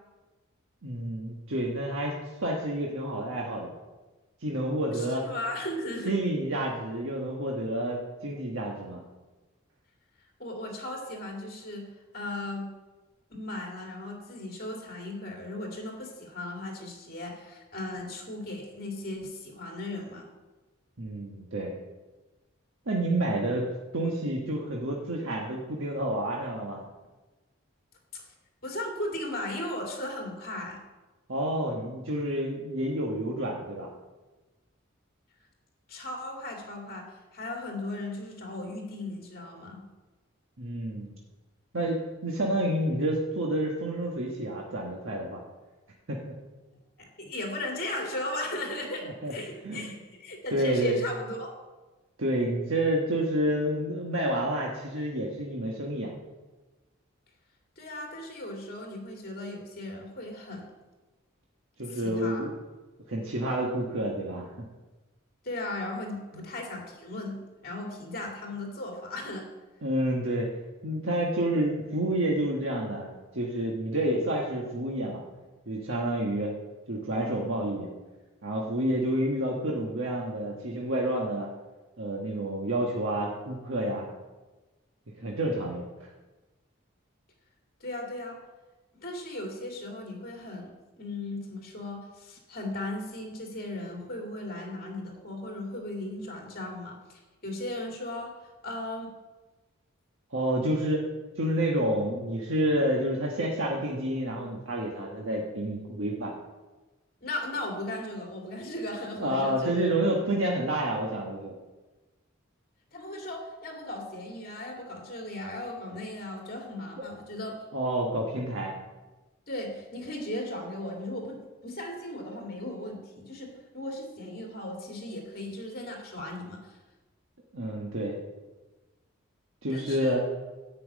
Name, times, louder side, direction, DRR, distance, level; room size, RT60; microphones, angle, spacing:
voice 1, 0.8-3.7 4.4-5.2 6.0-9.0 21.0-21.7 22.9-23.7 23.9-26.8 31.3-33.9 40.6-41.1 41.7-45.4 46.1-46.3 49.2-49.3 49.6-50.0 50.5-51.0 52.2-56.1 61.8-62.5 63.1-64.6 66.3-66.4 69.8-70.5 70.8-75.2 75.7-76.5 76.9-77.9 78.4-81.5 82.0-84.1 85.2-86.1 100.3-101.1 101.4-106.3 109.2-111.5 117.7-118.7 127.5-128.2 129.6-130.2, right 1 dB, 75° right, -2 dB, 1.3 m, -29 dB
voice 2, 4.9-6.1 10.4-11.8 12.1-12.7 13.3-20.3 28.1-28.2 28.6-30.8 35.9-39.8 47.0-51.5 57.8-60.7 61.9-62.5 65.4-67.4 67.6-69.5 87.8-88.4 88.9-90.7 91.0-98.3 98.6-99.1 107.2-109.8 112.9-117.5 119.5-126.8 129.7-130.2, left 1 dB, 45° left, 0 dB, 2.4 m, -37 dB
9.9 x 5.9 x 8.3 m, 1.2 s
head